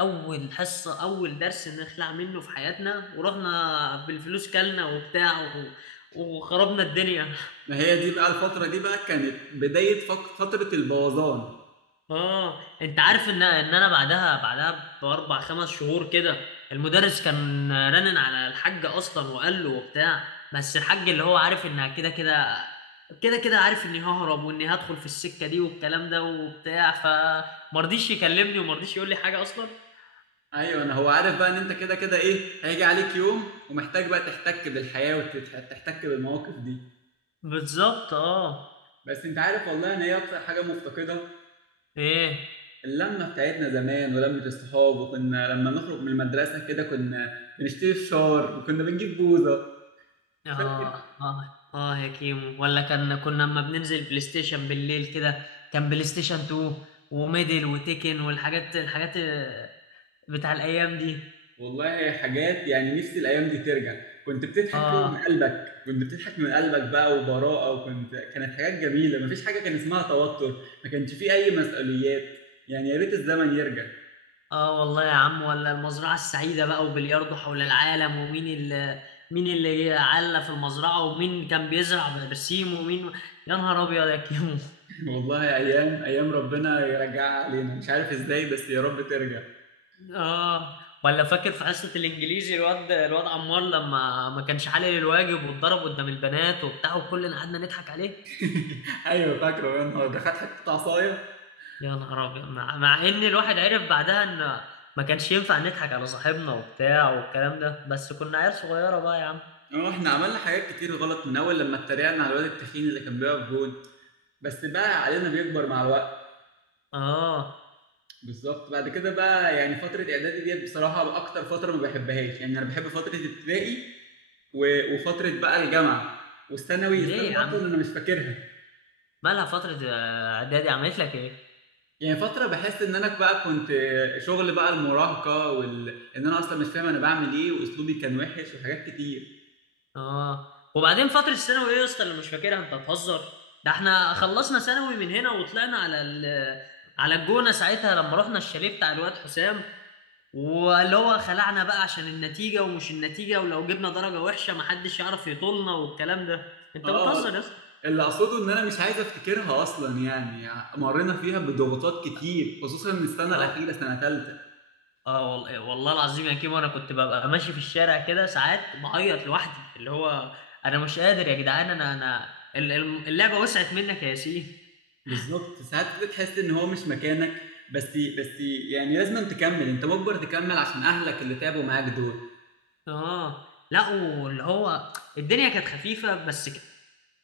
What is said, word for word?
اول حصه اول درس نخلع منه في حياتنا، ورحنا بالفلوس كلنا وبتاع و... وخربنا الدنيا. ما هي دي بقى الفترة دي بقى كانت بداية فك- فترة البوظان. اه انت عارف ان ان انا بعدها بعدها باربع خمس شهور كده المدرس كان رنن على الحاج اصلا وقال له وبتاع، بس الحاج اللي هو عارف انها كده كده كده كده عارف اني ههرب واني هدخل في السكه دي والكلام ده وبتاع، فمرضيش يكلمني ومرضيش يقول لي حاجه اصلا. ايوه، انا هو عارف بقى ان انت كده كده ايه هيجي عليك يوم ومحتاج بقى تحتك بالحياة وتحتك بالمواقف دي. بالظبط اه. بس انت عارف والله انا ايه اكتر حاجة مفتقدة؟ ايه؟ اللمة بتاعتنا زمان ولمة الصحاب، وكنا لما نخرج من المدرسة كده كنا بنشتري فشار وكنا بنجيب بوظة. فاكر؟ اه اه اه يا كيمو، ولا كان كنا لما بننزل بلاي ستيشن بالليل كده، كان بلاي ستيشن اتنين وميدل وتيكن والحاجات الحاجات بتاع الايام دي. والله هي حاجات يعني نفسي الايام دي ترجع. كنت بتضحك كده من اه قلبك، كنت بتضحك من قلبك بقى وبراءة، وكنت كانت حاجات جميلة، مفيش حاجة كان اسمها توتر، ما كانش فيه اي مسؤوليات. يعني يا ريت الزمن يرجع. اه والله يا عم، ولا المزرعة السعيدة بقى وبلياردو حول العالم، ومين اللي مين اللي على في المزرعة، ومين كان بيزرع برسيم، ومين. يا نهار ابيض يا كيمو. والله ايام ايام ربنا يرجعها علينا، مش عارف ازاي بس يا رب ترجع. اه ولا فاكر في حصة الانجليزي الواد الواد عمار لما ما كانش حالل الواجب واتضرب قدام البنات وبتاع، وكلنا قعدنا نضحك عليه. ايوه فاكره، يا نهار ده خد حته عصايه. يا نهار ابيض، مع, مع ان الواحد عرف بعدها ان ما كانش ينفع نضحك على صاحبنا وبتاع والكلام ده، بس كنا عيال صغيرة بقى يا عم. اه احنا عملنا حاجات كتير غلط، من اول لما اتريقنا على الواد التخين اللي كان بيقف جون، بس بقى علينا بيكبر مع الوقت. اه بالظبط. بعد كده بقى يعني فترة إعدادي ديت بصراحة أكتر فترة ما بحبهاش، يعني أنا بحب فترة الابتدائي و- وفترة بقى الجامعة والثانوي. ليه يا الثانوي أصلا عم؟ أنا مش فاكرها. مالها فترة آه، اعدادي عملت لك ايه؟ يعني فترة بحس إن أنا بقى كنت شغل بقى المراهقة وال... إن أنا أصلا مش فاهم أنا بعمل إيه، وأسلوبي كان وحش وحاجات كتير. اه وبعدين فترة الثانوي ايه يا اسطى اللي مش فاكرها؟ انت بتهزر. ده احنا خلصنا ثانوي من هنا وطلعنا على ال على الجونة ساعتها لما رحنا الشاليه بتاع الواد حسام، واللي هو خلعنا بقى عشان النتيجة ومش النتيجة، ولو جبنا درجة وحشة محدش يعرف يطولنا والكلام ده. انت بتهزر يا اه اسطى. اللي اقصده ان انا مش عايز افتكرها اصلا، يعني مرينا فيها بضغوطات كتير خصوصا من السنه اه الاخيره سنه ثالثه. اه والله والله العظيم يا كيمو، انا كنت ببقى ماشي في الشارع كده ساعات بعيط لوحدي، اللي هو انا مش قادر يا جدعان، انا انا ال- ال- اللعبة وسعت منك يا ياسين. بالظبط، ساعات كده تحس ان هو مش مكانك، بس بس يعني لازم تكمل، انت مجبر تكمل عشان اهلك اللي تعبوا معاك دول. اه لا، واللي هو الدنيا كانت خفيفة بس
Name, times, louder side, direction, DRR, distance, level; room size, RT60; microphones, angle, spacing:
voice 1, 0.0-7.5 12.1-16.4 16.7-20.3 20.5-22.7 23.2-29.7 37.4-38.6 42.0-42.4 50.5-51.5 51.7-55.4 55.7-56.8 57.1-59.7 60.3-61.2 64.7-65.2 74.5-79.0 79.3-84.7 85.6-85.8 90.0-90.7 91.0-98.1 101.8-104.6 105.0-109.4 116.9-117.5 127.0-127.6 129.2-131.3 139.9-140.4 140.7-143.3 143.6-146.6 147.0-149.6 150.3-156.4 156.7-157.4 163.3-163.5 165.1-172.3 172.5-174.5 175.1-175.3 182.9-183.4 183.7-184.9 185.2-186.6, left 7 dB, 80° left, 12 dB, 0.4 m, -25 dB
voice 2, 7.7-11.5 30.5-36.8 39.1-41.3 42.8-49.6 50.6-50.9 61.6-64.0 64.3-65.6 65.9-72.2 72.7-73.9 84.9-89.4 98.3-101.2 101.6-101.9 109.7-113.7 114.4-116.1 118.2-123.8 124.5-126.1 126.5-128.4 132.0-139.2 156.8-157.3 157.8-164.3 175.1-182.2, right 4 dB, 45° right, 8 dB, 0.5 m, -26 dB
6.3 x 5.0 x 5.5 m, 0.95 s
head